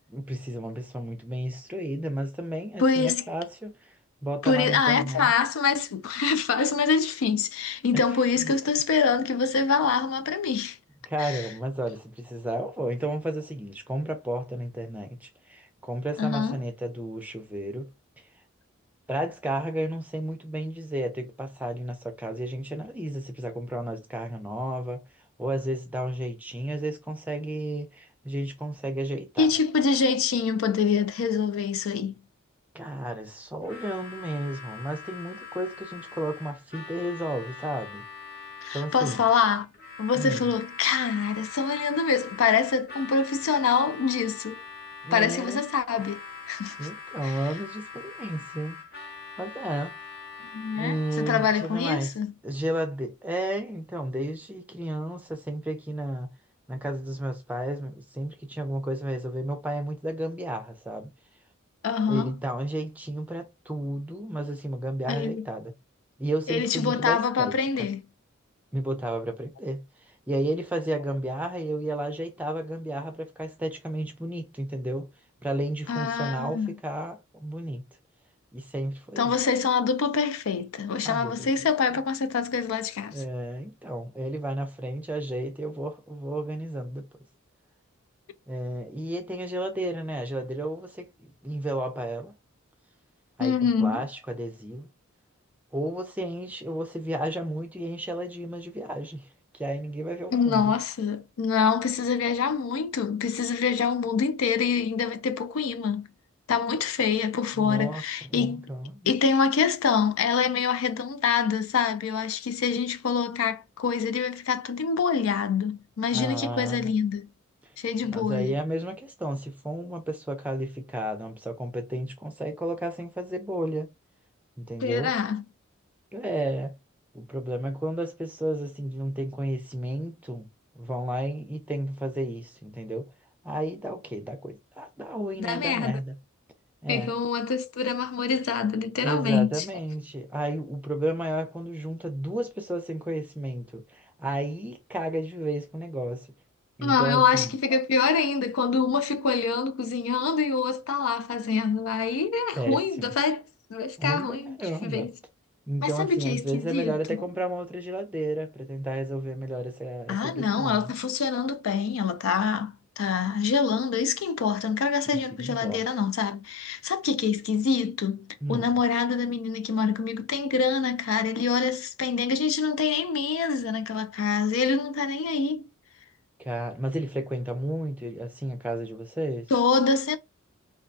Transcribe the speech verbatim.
Precisa uma pessoa muito bem instruída, mas também, Por assim, é isso, fácil. Bota por, lá i- no ah, é Google. fácil, mas é fácil, mas é difícil. Então, por isso que eu estou esperando que você vá lá arrumar pra mim. Cara, mas olha, se precisar, eu vou. Então vamos fazer o seguinte: compra a porta na internet, compra essa Aham. maçaneta do chuveiro. Pra descarga, eu não sei muito bem dizer. Eu tenho que passar ali na sua casa e a gente analisa se precisar comprar uma descarga nova, ou às vezes dá um jeitinho, às vezes consegue, a gente consegue Que ajeitar. tipo de jeitinho poderia resolver isso aí? Cara, é só olhando mesmo. Mas tem muita coisa que a gente coloca uma fita e resolve, sabe? Então, Posso assim, falar? Você hum, falou, cara, só olhando mesmo. Parece um profissional disso. Parece que você né? sabe, Então, anos de experiência. Mas é. né? Você E trabalha deixa eu com ver isso? mais. Geladeira. É, então, desde criança, sempre aqui na, na casa dos meus pais, sempre que tinha alguma coisa pra resolver, meu pai é muito da gambiarra, sabe? Ele Aham. dá um jeitinho pra tudo, mas assim, uma gambiarra Ele, ajeitada. E eu sempre ele te fui muito da botava pra estética. aprender. Me botava pra aprender. E aí ele fazia a gambiarra e eu ia lá ajeitava a gambiarra pra ficar esteticamente bonito, entendeu? Pra além de funcional, Ah, ficar bonito. E sempre foi então isso. vocês são a dupla perfeita. Vou A chamar dupla. você e seu pai pra consertar as coisas lá de casa. É, então, ele vai na frente, ajeita e eu vou, vou organizando depois. É, e tem a geladeira, né? A geladeira ou você envelopa ela, aí com Uhum. plástico, adesivo, ou você enche, ou você viaja muito e enche ela de imãs de viagem, que aí ninguém vai ver o fundo. Nossa, não precisa viajar muito. Precisa viajar o mundo inteiro e ainda vai ter pouco imã. Tá muito feia por fora. Nossa, E, então. e tem uma questão, ela é meio arredondada, sabe? Eu acho que se a gente colocar coisa, ele vai ficar tudo embolhado. Imagina que coisa Ah, linda. Cheio de mas aí é bolha. a mesma questão. Se for uma pessoa qualificada, uma pessoa competente, consegue colocar sem fazer bolha, entendeu? Será? É, o problema é quando as pessoas assim que não têm conhecimento vão lá e, e tentam fazer isso, entendeu? Aí dá o quê? Dá coisa. Dá, dá ruim, Dá né? Dá merda. merda. É, Fica uma textura marmorizada, literalmente. exatamente. Aí o problema maior é quando junta duas pessoas sem conhecimento. Aí caga de vez com o negócio. Não, Então, eu acho assim, que fica pior ainda, quando uma fica olhando, cozinhando e o outro tá lá fazendo. Aí é ruim, péssimo. vai, vai ficar Ruim pra ruim de caramba. vez. Mas Então, sabe o assim, que é às vezes é melhor até esquisito? comprar uma outra geladeira pra tentar resolver melhor essa, essa Ah, não, ela questão. tá funcionando bem, ela tá, tá gelando, é isso que importa. Eu não quero gastar Isso dinheiro com que geladeira, importa. não, sabe? Sabe o que que é esquisito? O Hum. namorado da menina que mora comigo tem grana, cara. Ele olha essas pendengas, a gente não tem nem mesa naquela casa, ele não tá nem aí. Ca- Mas ele frequenta muito, assim, a casa de vocês? Toda semana.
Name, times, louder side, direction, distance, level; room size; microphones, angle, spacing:
voice 1, 0.1-3.7 4.2-5.3 8.4-8.5 11.1-17.9 19.1-25.0 25.4-29.5 32.7-38.0 38.7-39.2 40.2-40.5 45.0-45.6 46.8-50.0 50.8-52.1 52.4-56.3 56.7-61.1 62.1-65.7 66.2-67.5 68.7-69.8 70.3-75.1 75.4-77.8 78.5-79.3 81.0-81.5 83.1-87.1 88.5-92.3 93.4-94.9 95.7-99.3 99.5-100.6 107.6-108.0 108.3-109.1 116.1-116.9 118.1-123.9 124.6-125.1 126.1-126.7 127.1-130.5 130.8-133.1 133.4-136.2 136.8-137.1 139.0-146.3 146.8-147.5 152.6-153.1 154.0-155.1 155.7-160.9 165.4-165.8 168.4-168.7 176.4-179.5, right 1 dB, 5° right, 0.5 m, -32 dB
voice 2, 2.8-3.2 4.4-10.8 11.2-11.5 16.2-16.6 29.4-32.2 38.6-39.7 40.0-44.6 45.1-46.9 47.2-47.4 50.4-52.3 61.8-62.3 65.1-65.5 66.5-68.0 75.9-76.8 79.2-83.2 93.4-94.1 100.3-106.1 106.5-108.7 109.1-117.3 117.8-118.5 124.8-125.4 135.4-135.9 136.9-139.6 146.8-153.4 153.7-155.1 155.8-157.0 160.1-175.6 179.5-180.2, left 6 dB, 70° left, 0.4 m, -25 dB
Harmonica, 33.6-51.9, left 5 dB, 50° left, 1.0 m, -43 dB
2.3 x 2.2 x 2.5 m
head